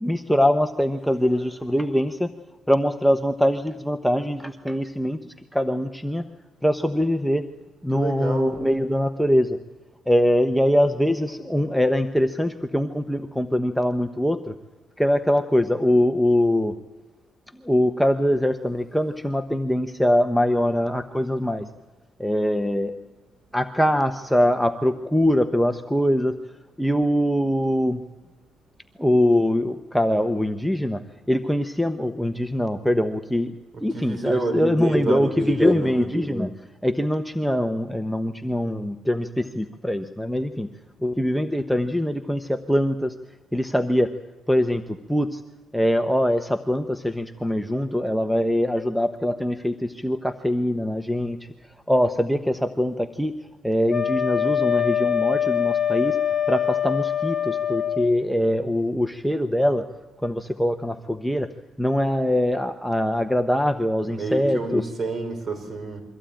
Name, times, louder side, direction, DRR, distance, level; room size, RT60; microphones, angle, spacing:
voice 1, 0.0-2.3 2.7-5.2 5.5-6.2 6.6-7.5 7.8-9.6 10.1-14.5 15.0-16.7 17.6-21.7 22.2-22.9 23.5-26.4 26.8-28.0 29.0-31.0 31.3-33.5 33.8-36.5 36.8-40.7 41.0-43.1 43.5-44.1 44.5-45.4 45.7-51.4 51.9-53.3 53.6-56.2 56.5-59.9 60.2-61.5 61.8-64.8, equal, ahead, 7 dB, 0.9 m, -23 dB
voice 2, 7.9-8.5 33.7-36.1 64.0-66.0, right 3 dB, 40° right, 5 dB, 5.4 m, -30 dB
Wind instrument woodwind instrument, 53.9-58.1, left 9 dB, 20° left, 2.1 m, -24 dB
23.0 x 15.0 x 9.0 m, 1.2 s
cardioid pair, 90°, 0 cm